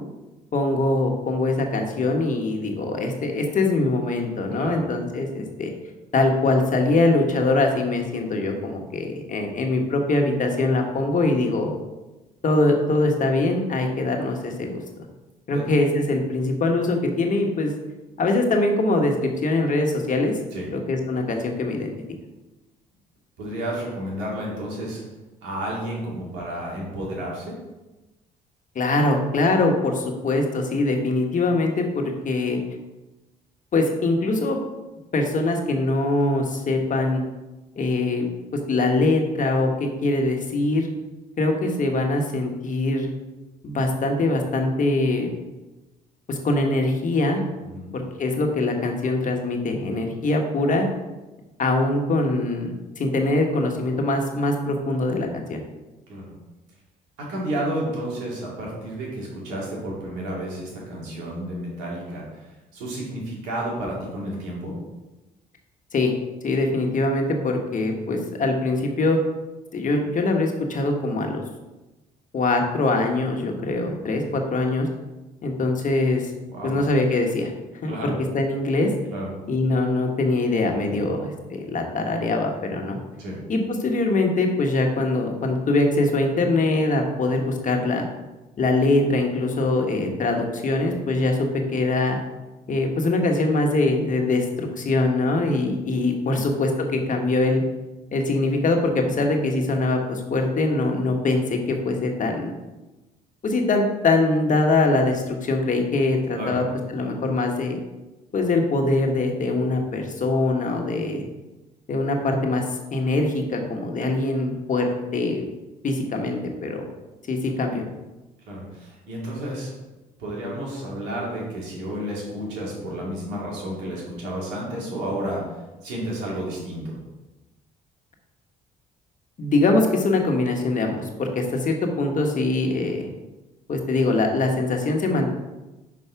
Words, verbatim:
pongo pongo esa canción y digo: "Este este es mi momento", ¿no? Entonces, este, tal cual salía el luchador, así me siento yo, como que en en mi propia habitación la pongo y digo: "Todo todo está bien, hay que darnos ese gusto". Creo que ese es el principal uso que tiene y, pues, a veces también como descripción en redes sociales, Sí. creo que es una canción que me identifica. ¿Podrías recomendarla entonces a alguien como para empoderarse? Claro, claro, por supuesto, sí, definitivamente, porque, pues, incluso personas que no sepan, eh, pues, la letra o qué quiere decir, creo que se van a sentir bastante, bastante, pues, con energía, Ujú. porque es lo que la canción transmite, energía pura, aún con sin tener el conocimiento más más profundo de la canción. Claro. ¿Ha cambiado entonces, a partir de que escuchaste por primera vez esta canción de Metallica, su significado para ti con el tiempo? Sí, sí, definitivamente, porque, pues, al principio yo yo la habré escuchado como a los cuatro años, yo creo, tres cuatro años. Entonces, pues, Guau. no sabía qué decía, Claro, porque está en inglés claro. y no no tenía idea, medio, este, la tarareaba, pero no. Sí. Y posteriormente, pues, ya cuando cuando tuve acceso a Internet, a poder buscar la la letra, incluso, eh, traducciones, pues, ya supe que era, eh, pues, una canción más de de destrucción, ¿no? Y y por supuesto que cambió el el significado, porque a pesar de que sí sonaba, pues, fuerte, no no pensé que fuese tan, pues sí, tan tan dada a la destrucción. Creí que trataba, Claro. pues, a lo mejor más de, pues, del poder de de una persona o de de una parte más enérgica, como de alguien fuerte físicamente, pero sí, sí cambió. Claro. Y entonces, ¿podríamos hablar de que si hoy la escuchas por la misma razón que la escuchabas antes, o ahora sientes algo distinto? Digamos que es una combinación de ambos, porque hasta cierto punto sí, eh, pues, te digo, la la sensación se man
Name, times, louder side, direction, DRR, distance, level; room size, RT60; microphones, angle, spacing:
voice 1, 0.5-5.7 6.1-11.7 12.4-14.8 15.5-17.7 18.2-20.3 20.7-21.9 28.7-32.6 33.7-34.6 35.1-37.2 37.8-38.3 38.7-40.9 41.4-43.1 43.6-45.3 46.3-47.4 47.9-50.8 51.6-55.6 65.9-66.1 66.4-69.2 69.7-71.4 72.3-74.9 75.4-76.3 76.6-77.5 77.8-78.9 79.5-83.0 83.5-88.1 88.6-91.4 91.7-92.2 92.7-97.6 98.1-102.5 103.4-106.6 106.9-107.8 108.3-111.3 111.9-112.6 112.9-115.5 115.8-116.8 117.3-117.8 129.4-133.1 133.7-135.3, left 2 dB, 50° left, 3 dB, 1.3 m, -23 dB
voice 2, 23.4-25.0 25.4-27.5 47.6-48.0 56.1-56.3 57.2-64.8 76.5-76.8 77.9-78.2 79.1-79.3 81.0-81.1 83.2-83.4 96.3-96.4 106.3-106.6 118.5-119.7 120.2-125.4 125.8-127.0, right 1 dB, 85° right, -4 dB, 2.3 m, -31 dB
5.6 x 4.6 x 4.8 m, 1.1 s
supercardioid pair, 60°, 18 cm